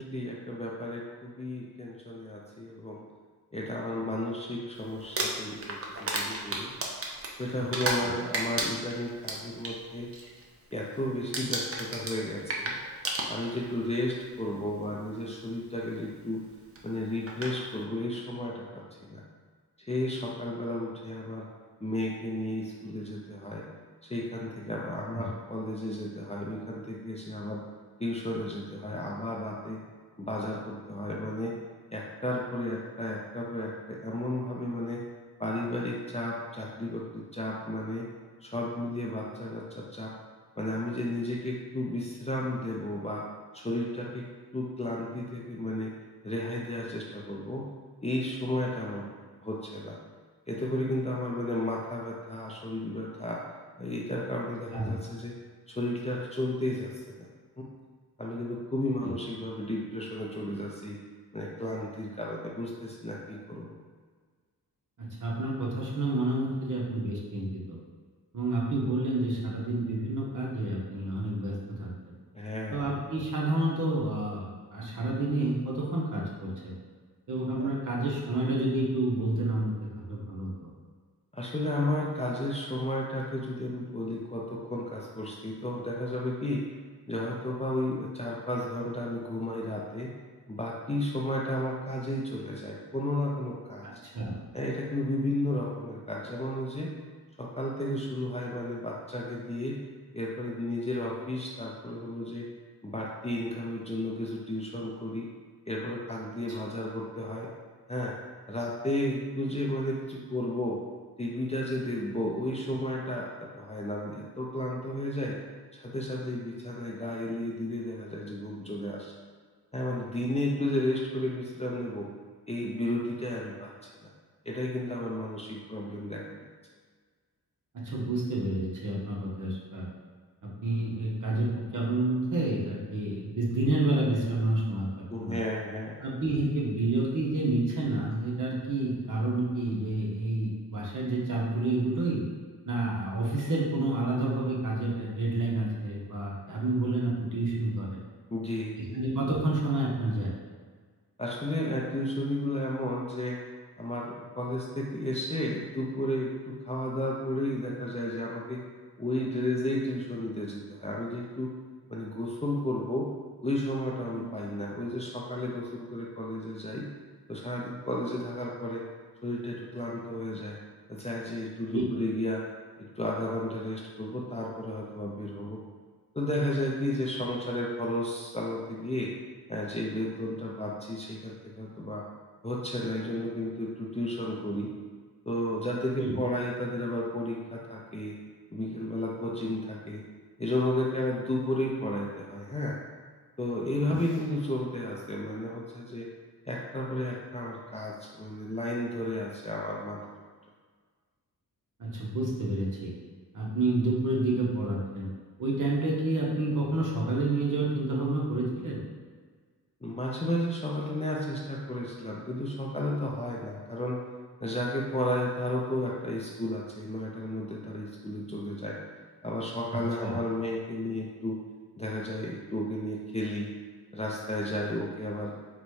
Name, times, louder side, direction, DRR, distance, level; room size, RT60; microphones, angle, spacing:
voice 1, 0.0-3.0 3.5-6.7 7.4-10.1 10.7-12.8 13.2-16.4 16.8-18.8 19.1-19.2 19.8-21.5 21.8-23.6 24.0-27.6 28.0-29.8 30.2-31.5 31.9-35.0 35.4-38.1 38.4-40.1 40.6-43.2 43.5-44.2 44.5-45.9 46.2-47.6 48.0-49.0 49.4-50.0 50.5-53.4 53.8-55.3 55.7-57.3 58.2-61.0 61.3-63.8 72.3-72.9 77.6-77.7 81.3-86.6 87.1-90.1 90.5-93.9 94.5-96.9 97.4-99.8 100.1-102.5 102.8-105.3 105.7-107.5 107.9-108.1 108.5-110.8 111.2-115.4 115.7-119.1 119.7-122.1 122.5-123.7 124.0-124.1 124.5-126.4 135.1-136.0 148.3-149.0 151.2-153.4 153.8-158.6 159.0-161.5 161.9-163.1 163.4-166.9 167.3-168.8 169.2-170.6 170.9-172.4 173.0-175.6 176.1-179.1 179.5-182.0 182.4-184.7 185.3-188.2 188.5-190.0 190.4-192.8 193.4-196.1 196.4-200.0 209.8-214.0 214.4-218.8 219.2-221.4 221.8-223.5 223.9-225.3, left 1 dB, 15° left, -3 dB, 0.5 m, -33 dB
Crumpling crinkling, 5.0-8.1 8.3-9.7 10.1-10.4 10.7-11.0 11.3-13.7 14.7-14.8 16.8-16.9 17.3-17.6, right 2 dB, 35° right, 0.6 m, -32 dB
voice 2, 65.0-67.8 68.3-72.1 72.7-76.7 77.3-80.7 93.8-94.5 116.8-116.9 127.7-129.9 130.4-135.4 136.0-142.2 142.7-148.0 148.8-150.3 171.7-171.9 186.0-186.1 201.8-202.9 203.3-205.1 205.4-208.8 219.7-220.2, right 2 dB, 50° right, -3 dB, 1.0 m, -29 dB
4.0 x 2.3 x 4.6 m, 1.5 s
wide cardioid pair, 95°, 39 cm